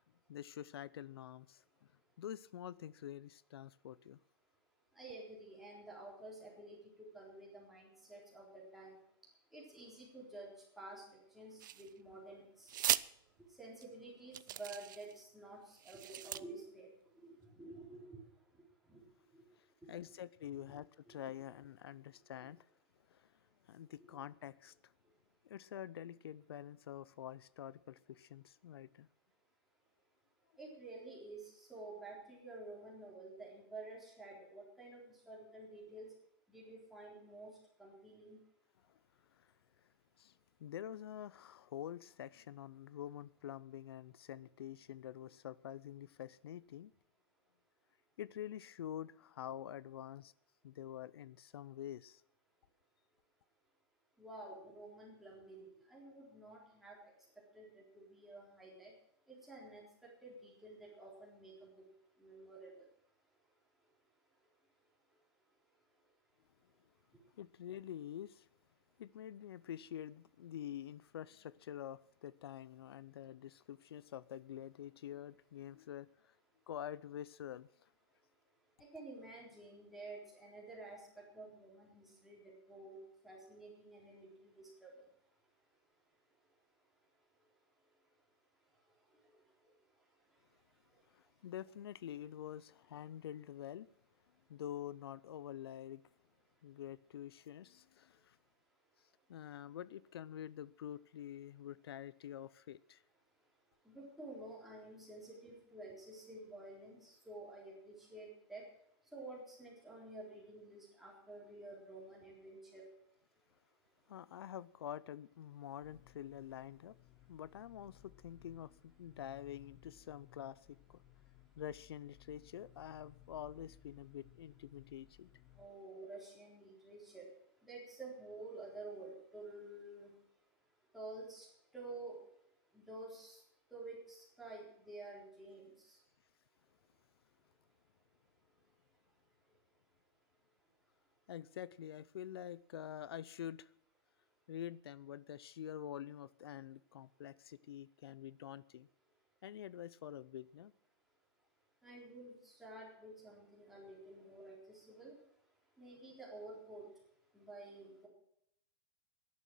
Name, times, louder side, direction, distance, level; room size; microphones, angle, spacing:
voice 1, 0.3-1.6 2.2-4.2 19.9-22.7 23.1-23.3 23.6-24.9 25.4-29.1 38.9-39.0 39.3-39.5 39.8-39.9 40.2-46.9 48.2-50.3 50.6-52.2 67.4-68.5 69.0-76.4 76.7-77.7 91.1-93.9 94.5-96.0 96.6-98.4 99.3-103.0 114.1-117.0 117.3-121.0 121.6-125.3 141.3-143.7 144.5-148.9 149.4-150.7, left 10 dB, 85° left, 0.6 m, -47 dB
voice 2, 4.9-9.0 9.5-12.9 13.6-16.9 17.2-18.2 18.9-19.0 19.3-19.4 19.8-20.0 21.1-21.2 24.0-24.1 30.6-36.1 36.5-38.4 54.2-58.9 59.3-61.8 62.2-62.9 78.8-85.0 89.2-89.3 103.8-108.7 109.1-112.9 125.5-127.3 127.6-130.1 130.9-131.5 131.7-132.2 132.7-133.4 133.7-136.0 151.8-155.2 155.8-156.9 157.3-158.1, right 2 dB, ahead, 3.8 m, -51 dB
sound 1, 11.6-12.1 12.7-13.0 13.8-13.9 14.3-15.2 15.8-16.4, right 12 dB, 55° right, 0.5 m, -37 dB
sound 2, 115.8-125.7, left 14 dB, 25° left, 1.0 m, -63 dB
13.5 x 11.5 x 6.3 m
supercardioid pair, 180°, 13 cm